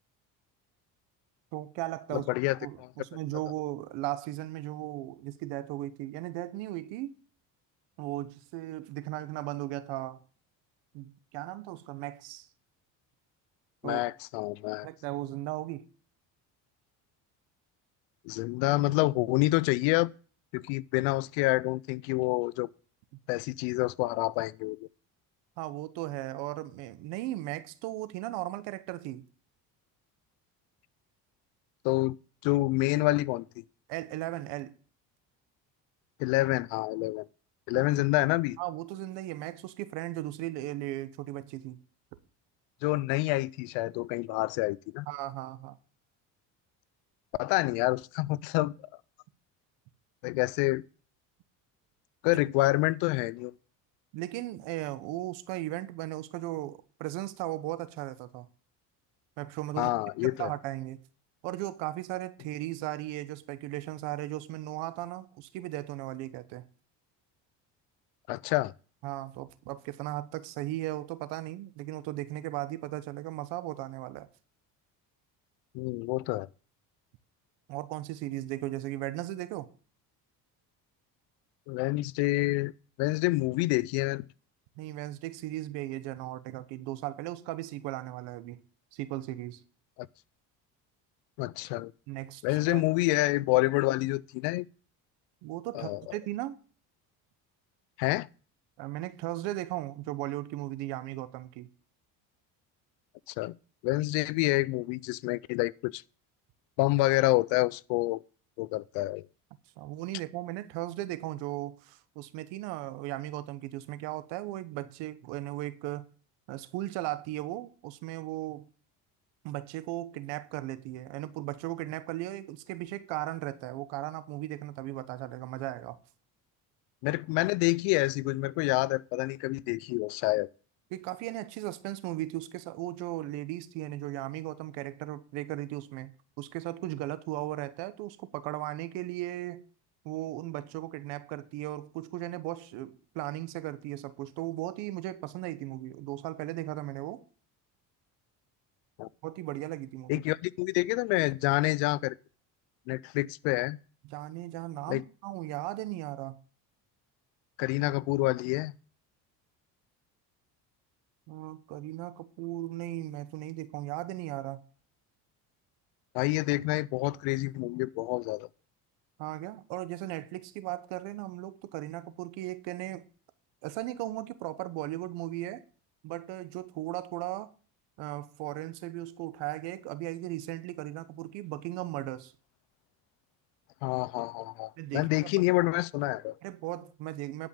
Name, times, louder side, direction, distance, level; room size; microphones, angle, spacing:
voice 1, 1.5-2.3 2.6-7.2 8.0-10.2 10.9-12.5 13.8-14.0 14.8-15.9 25.6-29.2 33.9-34.7 37.7-37.9 38.6-41.8 45.1-45.8 54.1-58.5 59.4-59.9 60.2-61.0 61.4-66.6 69.0-74.3 77.7-79.7 84.8-88.6 88.9-89.6 92.1-92.8 95.4-96.6 98.8-101.7 109.8-116.1 116.5-118.7 119.4-126.0 130.9-139.6 140.0-147.2 149.2-150.2 154.0-156.4 161.3-164.6 169.2-173.0 173.6-175.6 176.0-177.5 178.0-182.3 184.8-185.1 186.4-187.5, right 16 dB, 80° right, 1.2 m, -37 dB
voice 2, 2.1-2.9 13.8-14.9 18.2-20.1 20.5-22.7 23.3-24.8 31.8-32.2 32.4-33.6 36.2-37.2 37.7-38.6 42.8-45.1 47.4-48.7 50.2-50.8 52.2-53.5 59.8-60.5 68.3-68.7 75.7-76.5 81.7-82.7 83.0-84.3 91.4-91.9 92.4-94.7 95.7-96.0 98.0-98.3 103.3-103.5 103.8-106.0 106.8-108.2 108.6-109.2 127.0-130.5 149.0-149.1 150.1-152.1 152.9-153.8 154.9-155.0 157.6-158.7 166.1-168.5 183.8-186.3, left 20 dB, 85° left, 0.6 m, -28 dB
11.0 x 5.5 x 7.0 m
supercardioid pair, 95°, 42 cm